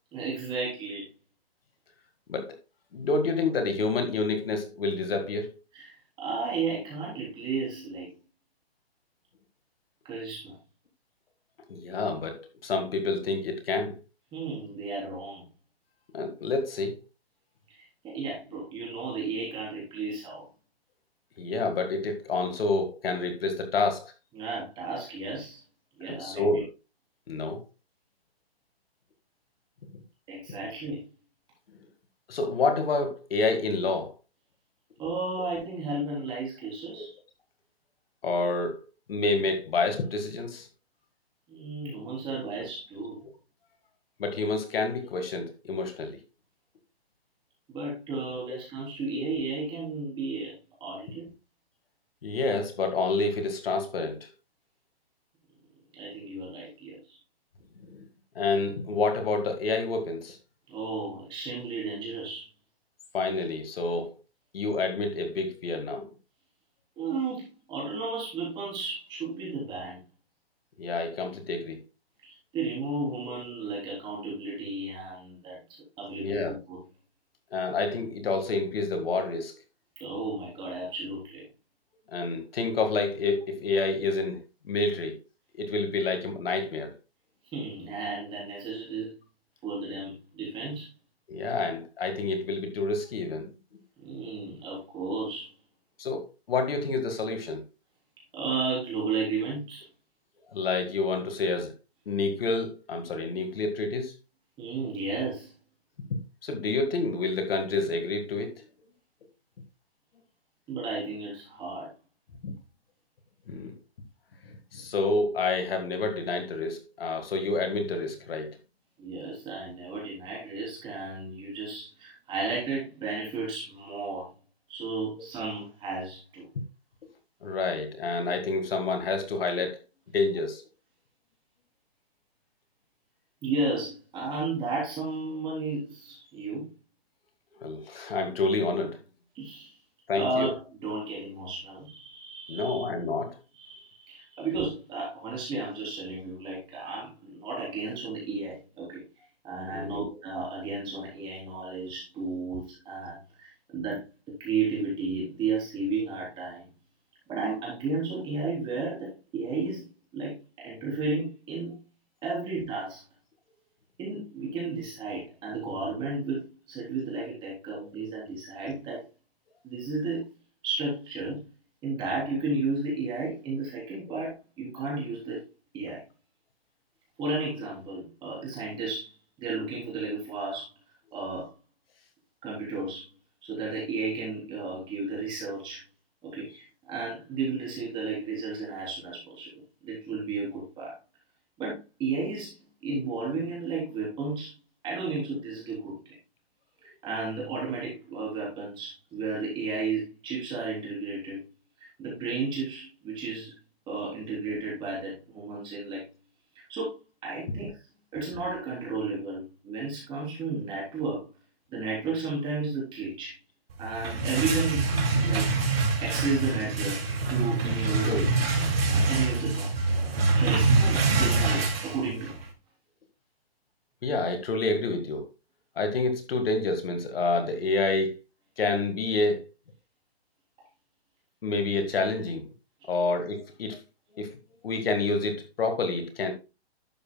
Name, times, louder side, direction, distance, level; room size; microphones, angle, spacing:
voice 1, 0.1-1.1 5.7-8.1 10.1-10.5 14.3-15.5 18.0-20.5 24.3-25.6 26.0-26.6 30.3-31.0 35.0-37.1 41.5-43.2 47.7-50.6 50.8-51.3 55.9-57.2 60.7-62.5 67.0-70.0 72.2-75.6 76.0-76.8 80.0-81.5 87.5-89.1 89.6-90.9 94.0-95.5 98.3-99.8 104.6-105.5 110.7-111.9 119.0-124.3 124.7-126.5 133.4-136.7 139.4-139.7 140.1-142.8 143.6-149.0 149.4-154.0 154.4-156.7 157.3-161.8 162.2-163.0 164.0-169.0 169.6-170.3 170.6-171.5 171.8-175.4 175.7-176.0 177.2-179.1 179.4-180.7 181.1-181.5 182.4-183.1 183.4-185.8 186.2-189.5 189.8-190.9 191.6-194.5 194.8-196.1 196.8-201.5 201.8-203.5 203.9-206.1 206.7-206.9 207.2-207.7 208.1-211.2 211.7-213.4 213.8-215.5 216.0-218.3 218.5-218.6 218.9-220.0 220.4-222.4, right 3 dB, 15° right, 3.5 m, -33 dB
voice 2, 2.9-5.6 11.7-14.0 16.1-17.0 21.4-24.1 26.1-26.7 27.3-27.6 32.3-34.1 37.0-37.1 38.2-40.7 44.2-46.2 48.5-48.6 52.2-54.3 57.8-58.1 58.4-60.4 63.1-64.2 64.5-66.1 70.8-71.8 76.2-76.5 77.5-79.6 82.1-85.2 85.6-86.9 91.3-93.5 96.0-97.6 100.5-101.7 102.1-104.1 106.1-108.7 112.4-112.5 113.5-113.7 114.4-118.5 127.4-129.8 130.1-130.6 137.6-139.0 140.1-140.5 142.5-143.4 149.7-150.1 218.0-218.2 224.0-225.2 225.8-228.1 228.6-229.5 231.4-232.5 232.9-233.8 234.2-234.4 234.6-236.3, left 3 dB, 60° left, 1.8 m, -28 dB
sound 1, 213.8-222.5, right 3 dB, 65° right, 2.5 m, -25 dB
11.0 x 7.0 x 2.3 m
hypercardioid pair, 160°, 32 cm